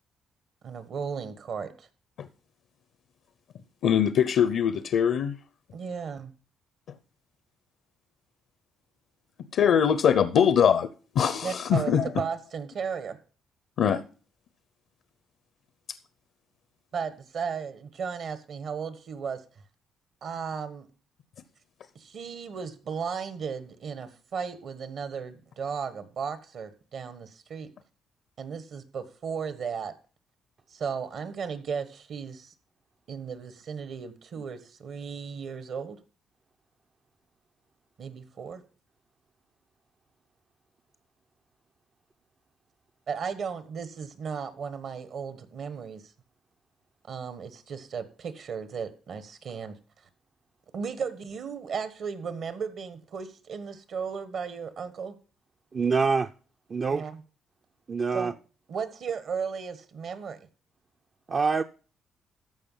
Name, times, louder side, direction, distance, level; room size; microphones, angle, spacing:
voice 1, 0.6-1.9 5.7-6.3 11.4-13.2 16.9-19.4 20.2-20.9 21.9-27.7 28.4-29.9 30.7-32.5 33.1-36.0 38.0-38.6 43.1-46.1 47.0-49.8 50.7-55.1 56.9-57.2 58.1-58.3 58.7-60.4, right 6 dB, 65° right, 1.4 m, -35 dB
voice 2, 3.8-5.4 9.5-10.9 11.1-12.0 13.8-14.0, left 8 dB, 75° left, 0.7 m, -22 dB
voice 3, 55.7-56.3 56.7-57.0 57.9-58.3 61.3-61.6, right 4 dB, 40° right, 0.5 m, -25 dB
13.5 x 5.0 x 5.6 m
cardioid pair, 90°, 0 cm